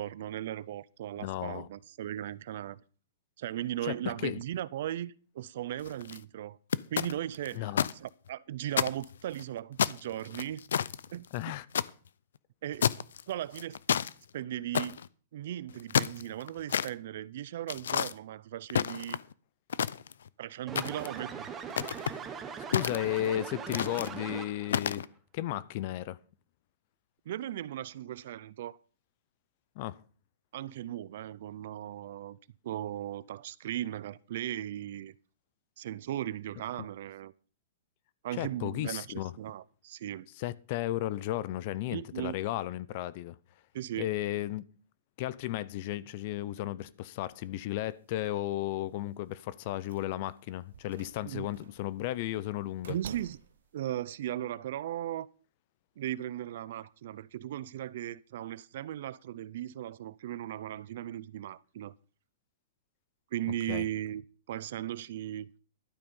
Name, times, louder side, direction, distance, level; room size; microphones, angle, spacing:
voice 1, 0.0-2.8 3.4-6.6 6.9-10.6 11.1-11.3 12.6-12.9 13.3-13.8 14.3-15.0 15.3-19.2 20.4-21.5 27.3-28.8 30.5-32.4 32.6-35.1 35.8-37.3 38.2-39.0 39.4-40.3 41.9-42.3 43.7-44.1 51.2-51.5 52.9-53.4 53.7-55.3 56.0-61.9 63.3-64.2 64.5-65.5, right 12 dB, 50° right, 0.5 m, -37 dB
voice 2, 1.2-1.7 3.8-4.0 4.2-4.4 7.5-7.9 11.3-11.7 22.7-25.0 25.3-26.2 29.8-30.0 38.4-39.3 40.4-43.4 44.0-44.6 45.2-53.0 63.7-63.9, left 14 dB, 35° left, 0.5 m, -34 dB
sound 1, 5.8-6.2 6.7-7.9 8.3-8.4 8.7-9.4 9.8-11.9 12.8-13.2 13.5-14.1 14.7-15.1 15.7-16.9 17.7-18.1 18.7-19.3 19.7-20.3 20.8-21.2 21.7-22.2 22.7-23.3 23.7-24.1 24.7-25.1, left 8 dB, 85° left, 0.5 m, -30 dB
sound 2, 20.7-24.8, right 6 dB, 10° right, 1.0 m, -41 dB
sound 3, 49.8-50.3 50.7-51.8 52.8-53.7, right 8 dB, 75° right, 0.9 m, -47 dB
12.0 x 8.7 x 5.4 m
hypercardioid pair, 175°, 0 cm